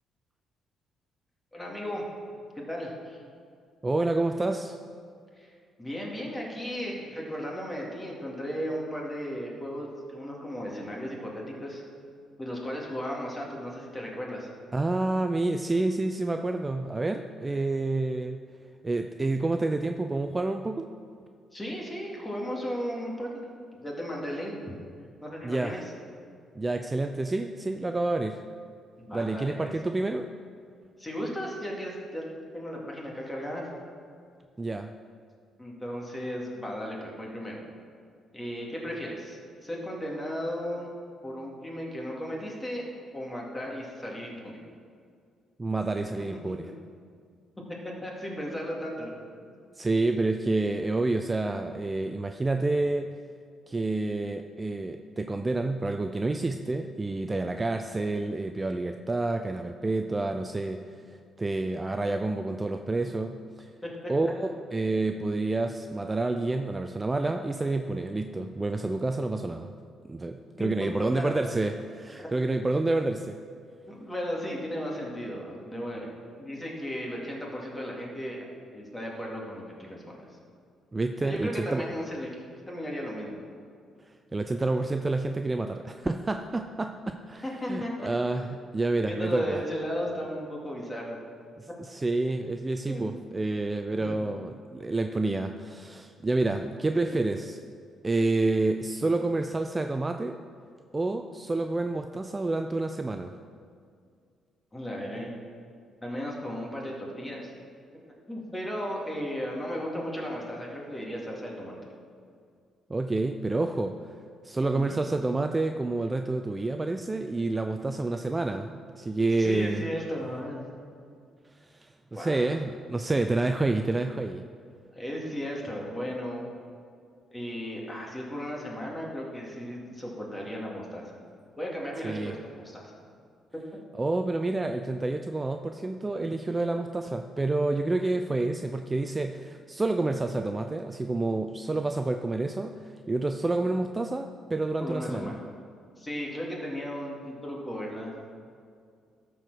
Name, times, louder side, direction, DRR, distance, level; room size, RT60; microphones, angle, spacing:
voice 1, 1.5-2.0 2.6-3.2 5.4-5.5 5.8-11.8 12.4-14.5 21.5-23.3 23.7-24.7 25.2-25.8 29.0-29.7 31.0-32.2 32.5-33.7 35.6-37.6 38.3-40.9 41.2-42.9 43.1-44.6 48.0-49.1 49.4-49.5 63.8-64.1 70.6-71.4 72.2-72.3 73.9-76.1 76.4-78.4 78.7-80.3 81.2-82.3 82.7-83.4 87.4-88.1 89.0-91.2 92.9-93.1 94.0-94.3 104.7-105.3 106.0-107.5 108.3-111.9 114.7-115.0 119.4-120.6 122.1-122.4 124.9-126.4 127.3-131.2 131.6-133.0 144.8-145.4 146.0-148.1, equal, 15° left, -2 dB, 2.3 m, -35 dB
voice 2, 3.8-4.8 14.7-18.4 18.8-20.9 25.4-25.8 26.6-28.4 29.1-30.3 34.6-34.9 45.6-46.6 49.8-53.1 53.7-63.7 64.1-69.7 70.1-73.4 80.9-81.9 84.3-89.6 91.6-97.6 98.0-100.4 100.9-103.3 112.9-114.0 114.4-119.8 121.7-124.4 132.0-132.3 134.0-145.3, right 2 dB, 20° right, 6 dB, 0.4 m, -29 dB
12.5 x 4.6 x 6.2 m, 2.2 s
cardioid pair, 90°, 0 cm